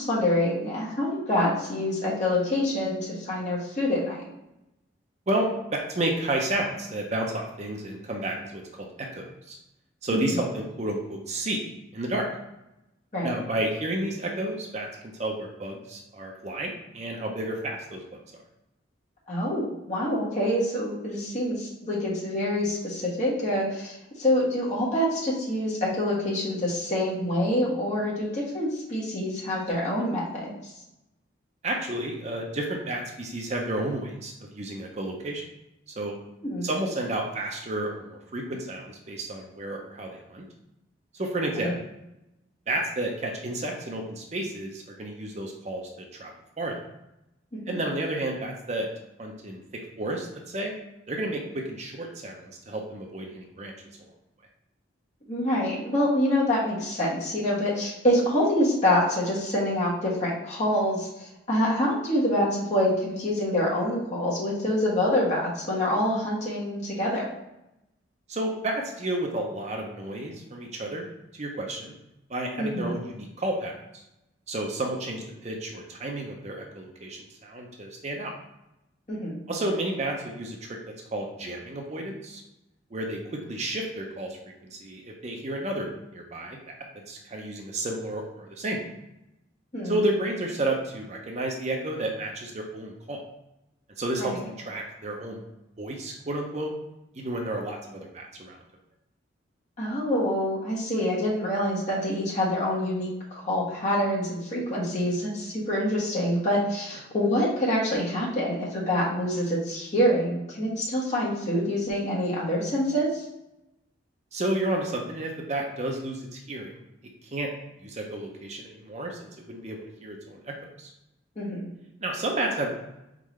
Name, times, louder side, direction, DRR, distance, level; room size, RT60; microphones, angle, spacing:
voice 1, 0.0-4.2 10.1-10.4 13.1-13.3 19.3-30.5 36.4-36.7 41.6-41.7 47.5-47.9 55.3-67.3 72.6-72.9 79.1-79.4 89.7-89.9 94.2-94.4 99.8-113.2 121.3-121.7, left 1 dB, 40° left, -5 dB, 1.5 m, -26 dB
voice 2, 5.3-9.6 10.0-11.6 11.9-12.3 13.2-14.9 15.2-18.0 31.6-35.4 35.9-36.2 36.6-40.4 41.1-41.7 42.7-46.3 46.6-46.8 47.7-48.9 49.2-49.6 50.0-50.7 51.1-53.7 54.0-54.1 68.3-71.1 71.3-71.9 72.3-73.7 74.5-78.3 79.5-80.8 81.1-82.4 82.9-86.6 87.1-88.9 89.8-93.2 94.0-95.4 95.8-96.7 97.1-98.6 114.3-116.8 117.2-117.5 117.8-120.9 122.0-122.7, right 1 dB, 35° right, 1 dB, 0.6 m, -31 dB
4.4 x 3.8 x 3.1 m, 0.89 s
head